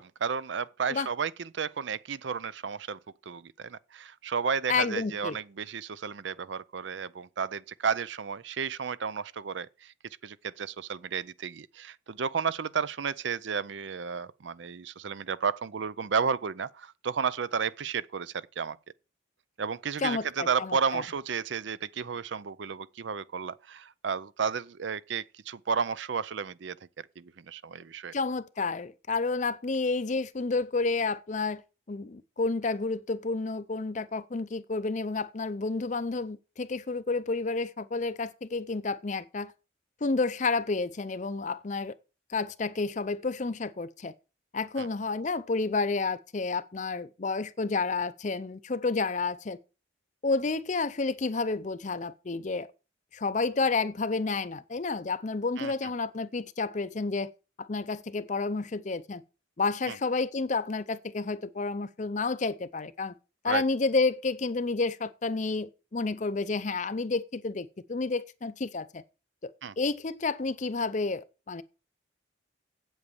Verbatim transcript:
কারণ আ প্রায় বাহ! সবাই কিন্তু এখন একই ধরনের সমস্যার ভুক্তভোগী, তাই না? সবাই দেখা যায় একদম যে ঠিক। অনেক বেশি সোশ্যাল মিডিয়া ব্যবহার করে এবং তাদের যে কাজের সময়, সেই সময়টাও নষ্ট করে কিছু, কিছু ক্ষেত্রে সোশ্যাল মিডিয়ায় দিতে গিয়ে। তো যখন আসলে তারা শুনেছে যে আমি আ মানে এই সোশ্যাল মিডিয়া প্ল্যাটফর্ম গুলো এরকম ব্যবহার করি না, তখন আসলে তারা অ্যাপ্রিশিয়েট করেছে আরকি আমাকে। এবং কিছু, কিছু ক্ষেত্রে চমৎকার, তারা চমৎকার। পরামর্শও চেয়েছে যে, "এটা কিভাবে সম্ভব হইলো বা কিভাবে করলা?" আ তাদের এ কে কিছু পরামর্শও আসলে আমি দিয়ে থাকি আরকি বিভিন্ন সময় এই বিষয়ে। চমৎকার। কারণ আপনি এই যে সুন্দর করে আপনার উম কোনটা গুরুত্বপূর্ণ, কোনটা কখন কি করবেন এবং আপনার বন্ধু-বান্ধব থেকে শুরু করে পরিবারের সকলের কাছ থেকেই কিন্তু আপনি একটা সুন্দর সাড়া পেয়েছেন এবং আপনার কাজটাকে সবাই প্রশংসা করছে। এখন হুম, হয় না পরিবারে আছে, আপনার বয়স্ক যারা আছেন, ছোট যারা আছেন, ওদেরকে আসলে কিভাবে বোঝান আপনি যে সবাই তো আর একভাবে নেয় না, তাই না? যে আপনার হুম, বন্ধুরা হুম, যেমন আপনার পিঠ চাপড়েছেন যে আপনার কাছ থেকে পরামর্শ চেয়েছেন। বাসার হুম। সবাই কিন্তু আপনার কাছ থেকে হয়তো পরামর্শ নাও চাইতে পারে। কারণ তারা রাইট। নিজেদেরকে কিন্তু নিজের সত্তা নিয়েই মনে করবে যে, "হ্যাঁ, আমি দেখছি তো দেখছি। তুমি দেখছ না ঠিক আছে।" তো হুম। এই ক্ষেত্রে আপনি কিভাবে মানে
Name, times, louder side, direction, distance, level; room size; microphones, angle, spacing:
voice 1, 0.0-3.0 3.3-9.9 10.2-18.8 19.6-28.1 44.8-44.9 55.6-55.7 59.9-60.0 63.4-63.6 69.6-69.7, right 6 dB, 65° right, 0.5 m, -32 dB
voice 2, 4.7-5.4 20.0-21.0 28.1-31.6 31.9-39.5 40.0-42.0 42.3-44.1 44.5-49.6 50.2-52.7 53.1-57.3 57.6-59.2 59.6-63.1 63.4-69.0 69.4-71.6, left 3 dB, 40° left, 0.5 m, -30 dB
8.3 x 7.9 x 7.0 m
head